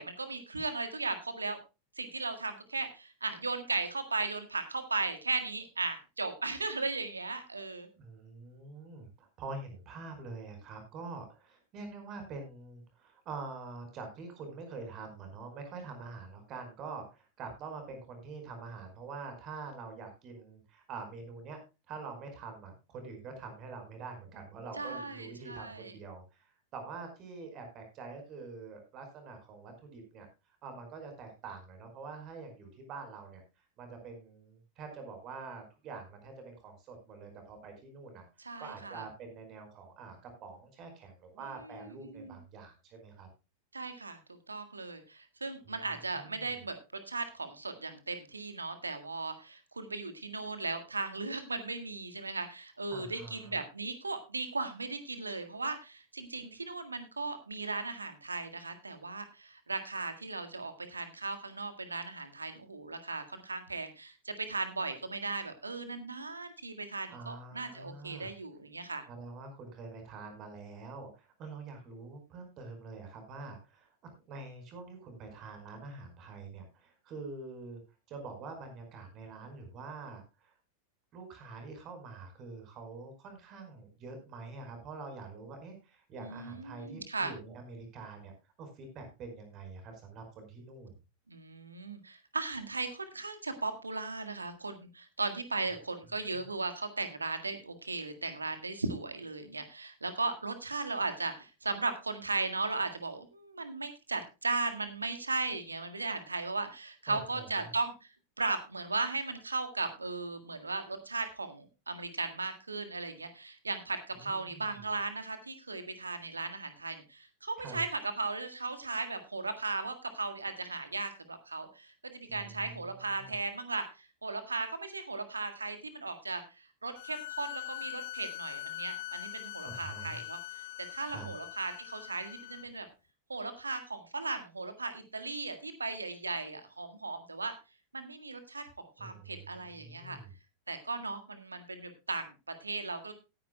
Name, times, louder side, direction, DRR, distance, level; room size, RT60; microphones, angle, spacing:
voice 1, 0.0-1.6 2.0-7.9 24.8-25.9 38.4-39.0 41.8-42.4 43.7-46.7 47.1-69.1 86.2-87.3 91.3-107.9 108.4-130.6 130.9-132.9 133.3-137.5 137.9-138.6 139.0-140.2 140.7-142.3 142.6-143.1, right 3 dB, 80° right, 9 dB, 1.8 m, -37 dB
voice 2, 7.9-21.6 21.9-30.3 30.6-33.4 33.8-38.2 38.6-43.3 45.6-45.8 46.2-46.6 52.9-53.6 67.1-68.3 69.1-73.9 74.3-77.8 78.1-80.5 81.1-88.3 88.6-91.0 96.3-96.4 107.1-107.7 114.2-114.8 117.6-117.8 122.3-123.3 129.6-130.2 131.1-131.3 139.0-140.3, right 4 dB, 35° right, 6 dB, 4.9 m, -46 dB
sound 1, 126.9-132.6, left 16 dB, 50° left, 0.5 m, -42 dB
17.5 x 10.0 x 2.3 m, 0.27 s
figure-of-eight pair, 90°, 0 cm